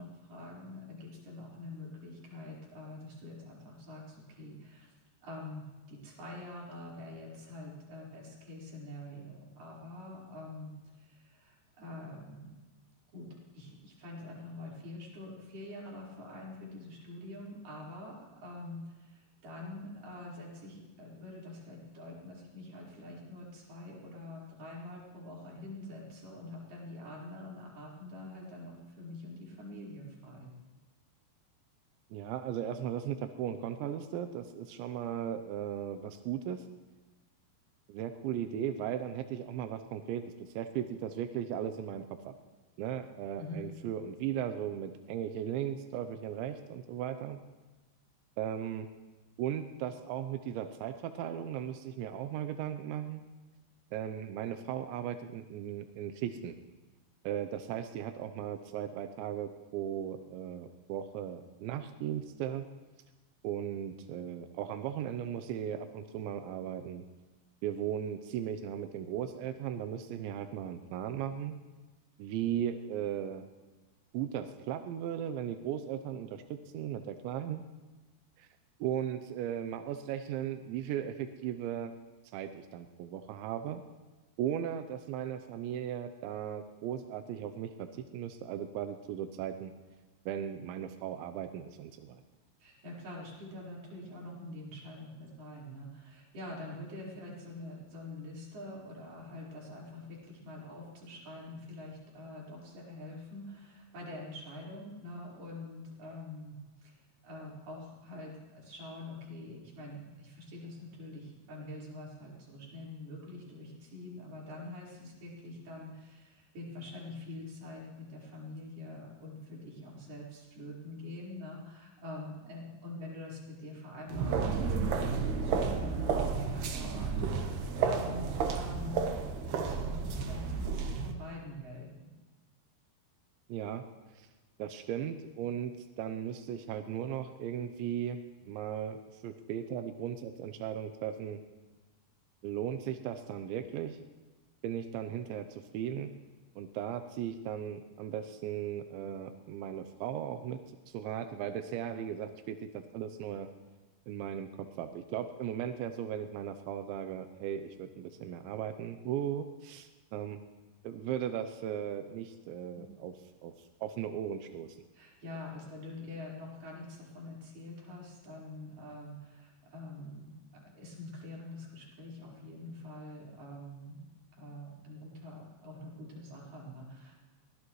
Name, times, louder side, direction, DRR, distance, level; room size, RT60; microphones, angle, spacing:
voice 1, 0.0-5.0 5.2-12.5 13.1-13.3 13.5-30.5 43.4-43.6 92.6-107.0 107.2-129.2 129.5-132.1 162.7-162.9 164.9-174.1 174.3-177.1, left 2 dB, 50° right, -5 dB, 6.1 m, -45 dB
voice 2, 32.1-36.7 37.9-42.3 42.8-47.4 48.4-48.9 49.4-53.2 53.9-56.6 57.2-62.7 63.4-67.0 67.6-71.6 72.2-73.4 74.1-77.6 78.4-78.5 78.8-81.9 82.3-83.8 84.4-87.9 88.1-89.7 90.3-92.2 133.5-133.8 134.1-134.3 134.6-141.4 142.4-144.0 144.6-146.1 146.6-150.6 150.9-153.5 154.1-160.4 160.8-163.1 163.4-164.8, right 10 dB, 90° right, 7 dB, 3.1 m, -37 dB
sound 1, 124.1-131.1, right 5 dB, 70° right, 3.1 m, -32 dB
23.0 x 19.0 x 3.2 m, 1.2 s
omnidirectional pair, 5.1 m